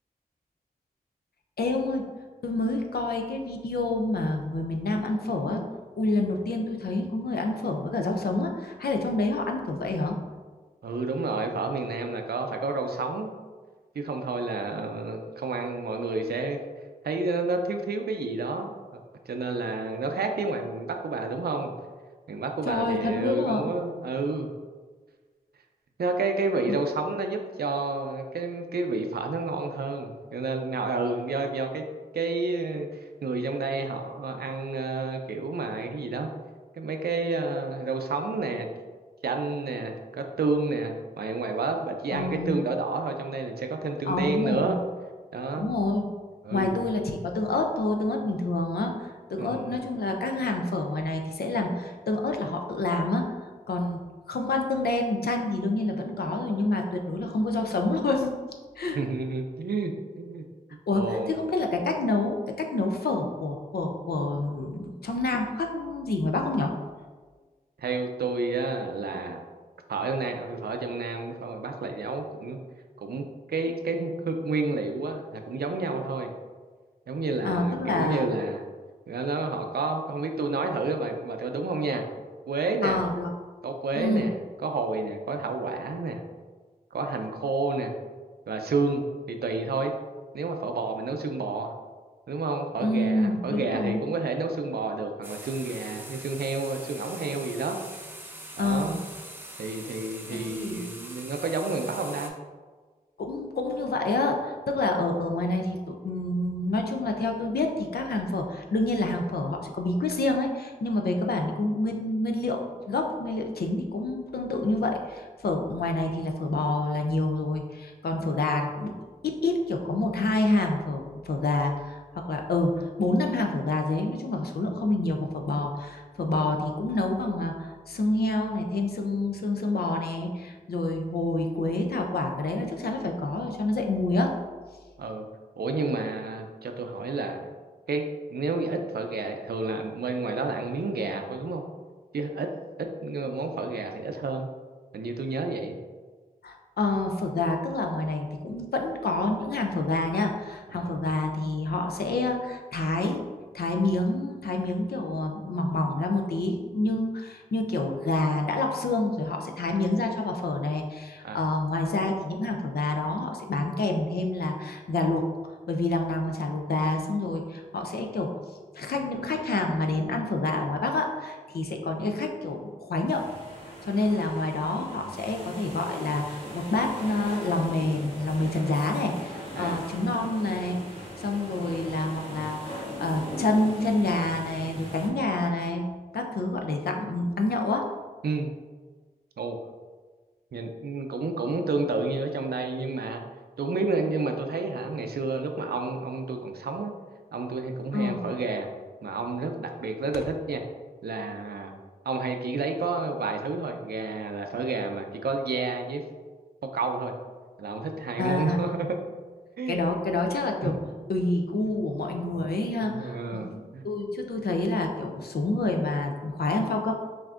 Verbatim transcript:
Ê ông ơi, tôi mới coi cái video mà người miền Nam ăn phở á. Ui, lần đầu tiên tôi thấy có người ăn phở với cả rau sống á. Hay là trong đấy họ ăn kiểu vậy hả? Ừ, đúng rồi, phở miền Nam là có phải có rau sống, chứ không thôi là ờ, không ăn mọi người sẽ thấy nó, nó thiếu thiếu cái gì đó. Cho nên là nó khác với ngoài miền Bắc của bà đúng không? Miền Bắc của bà Trời, thì thật ừ, luôn hả? cũng có- ừ nó- cái cái vị rau sống nó giúp cho cái cái vị phở nó ngon hơn, cho nên họ ừ do do cái cái người trong đây họ ăn ờ, kiểu mà cái gì đó, cái mấy cái ờ, rau sống nè, chanh nè, có tương nè, ngoài ngoài đó bà chỉ Ờ, ăn cái tương đỏ đỏ thôi, trong đây là sẽ có thêm tương ờ đúng đen rồi, nữa đó. đúng rồi. Ngoài Ừ. tôi là chỉ có tương ớt thôi, tương ớt bình thường á. Tương ớt Ừ. nói chung là các hàng phở ngoài này thì sẽ làm tương ớt là họ tự làm á. Còn không có ăn tương đen, chanh thì đương nhiên là vẫn có rồi, nhưng mà tuyệt đối là không có rau sống luôn. Ủa, thế Ồ. không biết là cái cách nấu cái cách nấu phở của của của trong Nam có khác gì ngoài Bắc không nhở? Theo tôi á là phở trong Nam phở trong Nam với phở ngoài Bắc là nấu cũng cũng cái cái hư- nguyên liệu á là cũng giống nhau thôi, giống như Ờ, là tức kiểu là như là nó nó- họ có không biết, tôi nói thử mà mà có đúng không nha. Quế nè, ờ được. có quế Ừ. nè, có hồi nè, có thảo quả nè, có hành khô nè, và xương thì tùy thôi. Nếu mà phở bò mình nấu xương bò, đúng không? Phở Ừ, gà phở đúng gà thì rồi. cũng có thể nấu xương bò được, hoặc là xương gà hay xương heo, xương ống heo gì đó. Ờ, Đó thì thì thế thì thì nó có giống miền Bắc không ta? cũng cũng như vậy á, tức là ở ở ngoài này thì tụ- ừm, nói chung là theo tôi biết thì các hàng phở đương nhiên là hàng phở họ sẽ có bí quyết riêng ấy, nhưng mà về cơ bản thì cũng nguyên nguyên liệu gốc, nguyên liệu chính thì cũng tương tự như vậy. Phở ngoài này thì là phở bò là nhiều rồi, còn phở gà thì cũng ít ít, kiểu có một hai hàng phở phở gà, hoặc là ừ bốn năm hàng phở gà đấy, nói chung là số lượng không được nhiều bằng phở bò. Phở bò thì cũng nấu bằng à, xương heo này, thêm xương xương xương bò này, rồi hồi quế thảo quả, cái đấy là chắc chắn là phải có rồi cho nó dậy mùi á. Ừ. Ủa nhưng mà cho tôi hỏi là cái nếu ít phở gà thường là bên ngoài đó là ăn miếng gà thôi đúng không? Chứ ít ít món phở gà thì ít hơn. Hình như tôi nhớ vậy. Ờ, phở gà tức là ngoài này thì cũng vẫn có những hàng phở gà nha. Hàng phở gà thì họ sẽ thái thái miếng thái miếng kiểu ờ, mỏng mỏng ra một tí, như như kiểu gà đã lọc xương rồi họ sẽ thái miếng ra cho vào phở này. À. Ờ, ngoài ra thì những hàng phở gà đó họ sẽ bán kèm thêm là gà luộc, bởi vì đằng nào mà chả luộc gà, xong rồi họ sẽ kiểu khách những khách hàng mà đến ăn phở gà ở ngoài Bắc á thì sẽ có những cái khách kiểu khoái nhậu, cho nên là ngoài đó họ sẽ có thể gọi là một bát ờ, lòng mề lòng mề trần giá này, ờ, À. trứng non này, xong rồi là hoặc là ờ, chân chân gà này, rồi cánh gà này, các thứ gọi để gặm ăn nhậu á. Ừ. Ồ, nhìn cũng cũng tương tự như ở trong đây, nhưng mà tôi không biết nữa, nhưng mà tôi thấy hả, ngày xưa lúc mà ông ông tôi còn sống á, ông tôi hay cũng hay ăn Ờ. phở gà, mà ông rất đặc biệt, rất là thích nha, là ông hay chỉ lấy có vài thứ thôi, gà là phở gà mà chỉ có da với phao câu thôi, là ông thích hai món À, đó. cái đó cái đó chắc là kiểu tùy gu của mọi người ấy ha. Ừ, Ừ. tôi chứ tôi thấy là kiểu số người mà khoái ăn phao câu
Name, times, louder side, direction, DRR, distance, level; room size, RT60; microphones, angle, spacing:
voice 1, 1.6-2.1 2.4-5.6 6.0-10.2 22.7-23.7 26.7-26.8 42.1-42.5 44.1-44.7 45.6-46.1 46.5-54.0 54.3-58.3 58.8-59.0 60.9-66.7 77.4-78.3 82.8-83.3 83.9-84.3 92.8-94.0 98.6-98.9 100.3-100.8 103.2-118.9 119.2-134.3 146.4-153.2 153.5-165.3 165.7-168.3 168.8-185.8 186.1-187.8 197.9-198.2 208.2-208.6 209.7-210.7 211.1-216.9, left 2 dB, 90° left, 3 dB, 0.5 m, -28 dB
voice 2, 10.8-13.3 14.0-16.6 17.0-19.0 19.3-21.7 22.3-24.5 26.0-31.8 32.1-36.3 36.8-38.7 39.2-44.8 45.3-45.7 46.4-46.8 49.4-49.7 58.9-60.4 60.9-61.3 67.8-69.4 69.9-72.6 73.0-76.3 77.1-78.6 79.1-82.1 82.5-83.0 83.6-84.3 84.6-86.2 86.9-87.9 88.5-89.9 90.3-91.7 92.3-97.8 98.6-99.1 99.6-102.3 135.0-135.3 135.6-137.5 137.9-141.6 142.1-142.5 142.8-144.5 144.9-145.8 150.7-150.9 161.2-161.4 179.5-179.8 188.2-188.5 189.4-189.6 190.5-193.2 193.6-196.9 197.3-198.7 199.0-200.6 201.0-201.7 202.1-206.0 206.7-207.1 207.6-208.9 209.6-209.8 210.6-210.9 212.8-213.8, right 3 dB, 90° right, 5 dB, 0.4 m, -30 dB
sound 1, 95.2-102.3, right 1 dB, 15° right, 0.5 m, -43 dB
sound 2, 173.1-185.1, equal, 35° left, 1.1 m, -40 dB
5.6 x 2.6 x 2.4 m, 1.4 s
wide cardioid pair, 70°, 16 cm